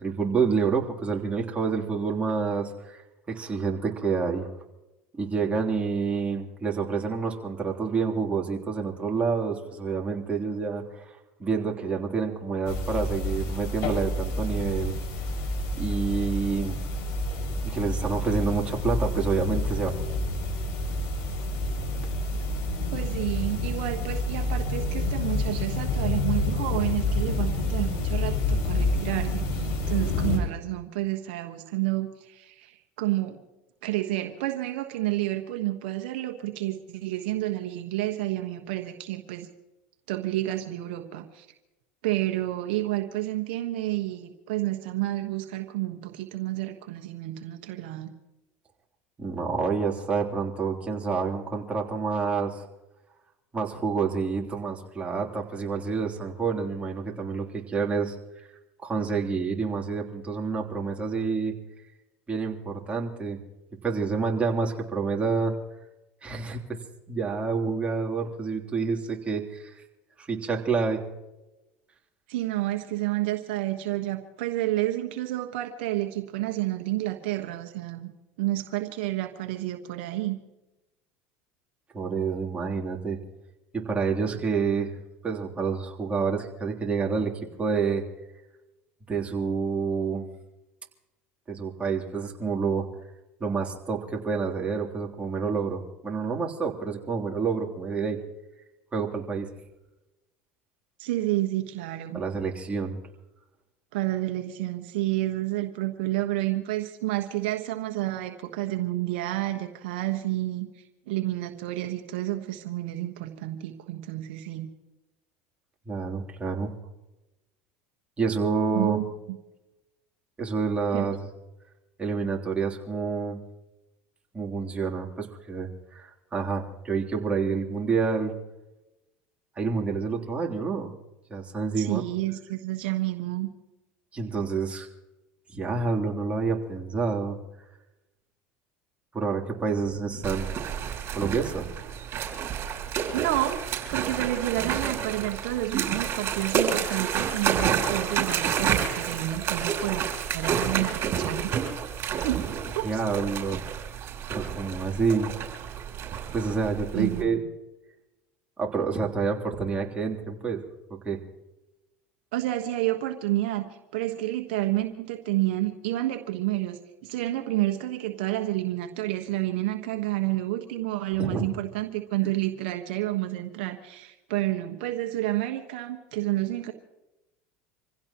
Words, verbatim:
El fútbol de Europa, pues al fin y al cabo es el fútbol más exigente que hay. Y llegan y les ofrecen unos contratos bien jugositos en otros lados, pues obviamente ellos ya viendo que ya no tienen como edad para seguir metiéndola de tanto nivel y, y que les están ofreciendo mucha plata, pues obviamente se van. Pues sí, igual pues, y aparte es que este muchacho está todavía muy joven, es que le falta todavía mucho rato para retirarse. Entonces, con más razón, pues estará buscando como crecer. Pues no digo que en el Liverpool no pueda hacerlo porque sigue siendo la liga inglesa y a mí me parece que pues top ligas de Europa. Pero igual pues entiende y pues no está mal buscar como un poquito más de reconocimiento en otro lado. No, y hasta de pronto, quién sabe, un contrato más, más jugosito, más plata, pues igual si ellos están jóvenes, me imagino que también lo que quieren es conseguir y más si de pronto son una promesa así bien importante. Y pues si ese man ya más que promesa, pues ya jugador, pues si tú dijiste que ficha clave. Sí, no, es que ese man ya está hecho, ya, pues él es incluso parte del equipo nacional de Inglaterra, o sea, no es cualquiera aparecido por ahí. Por eso, imagínate. Y para ellos que, pues, o para los jugadores que casi que llegaron al equipo de, de su, de su país, pues es como lo, lo más top que pueden hacer, o pues o como mero logro. Bueno, no lo más top, pero sí como mero logro, como decir, "Ey, juego para el país, Sí, sí, sí, claro. para la selección". Para la selección, sí, ese es el propio logro. Y pues más que ya estamos a épocas de mundial, ya casi, eliminatorias y todo eso, pues también es importantico, entonces sí. Claro, claro. Y eso, Mm, eso de las pero- eliminatorias, ¿cómo, cómo funciona? Pues porque, ajá, yo vi que por ahí el mundial, ahí el mundial es del otro año, ¿no? Ya está encima. sí, es que eso es ya mismo. Y entonces, diablo, no lo había pensado. Por ahora, ¿qué países están? Colombia está. No, porque se les llegaron a perder todos los últimos partidos importantes en el resto de la que se vienen entonces por ahora en el repechaje. Diablo, pero ¿cómo así? Pues, o sea, yo creí Sí. que, ah, pero, o sea, todavía hay oportunidad de que entren, pues, ok. O sea, sí hay oportunidad, pero es que literalmente tenían, iban de primeros, estuvieron de primeros casi que todas las eliminatorias, la vienen a cagar a lo último, a lo más importante, cuando literal ya íbamos a entrar. Pero no, pues de Sudamérica, que son los únicos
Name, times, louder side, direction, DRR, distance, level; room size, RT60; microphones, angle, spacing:
voice 1, 0.0-4.5 5.2-14.9 15.7-16.8 17.6-19.9 49.2-52.6 53.5-58.1 58.8-61.5 62.3-63.4 63.8-65.6 66.2-66.8 67.1-69.8 70.2-71.0 81.9-83.2 83.7-84.9 85.2-87.3 87.6-88.0 89.1-90.3 91.5-92.8 93.4-98.2 98.9-99.5 102.1-103.0 115.8-116.7 118.2-119.0 120.4-121.3 122.0-123.4 124.3-128.3 129.6-130.9 131.3-132.0 134.1-134.9 135.5-137.4 139.1-140.5 141.1-141.7 152.8-153.6 154.3-155.4 156.3-157.4 158.6-160.6 161.0-161.2 171.2-171.5, right 5 dB, 20° right, -1 dB, 3.4 m, -28 dB
sound 1, 12.7-30.4, left 2 dB, 60° left, 5.9 m, -28 dB
voice 2, 22.9-33.4 33.8-39.5 40.1-41.5 42.0-48.1 72.3-78.1 78.4-80.4 101.0-102.2 103.9-114.7 118.7-119.0 120.9-121.1 131.8-133.5 143.1-143.6 143.9-150.0 150.3-151.5 152.2-152.4 152.7-153.0 156.9-157.4 162.3-176.7, right 16 dB, 75° right, 5 dB, 1.3 m, -30 dB
sound 2, 140.2-157.2, right 8 dB, 45° right, 6.1 m, -30 dB
26.5 x 16.0 x 3.0 m, 0.99 s
hypercardioid pair, 90°, 6 cm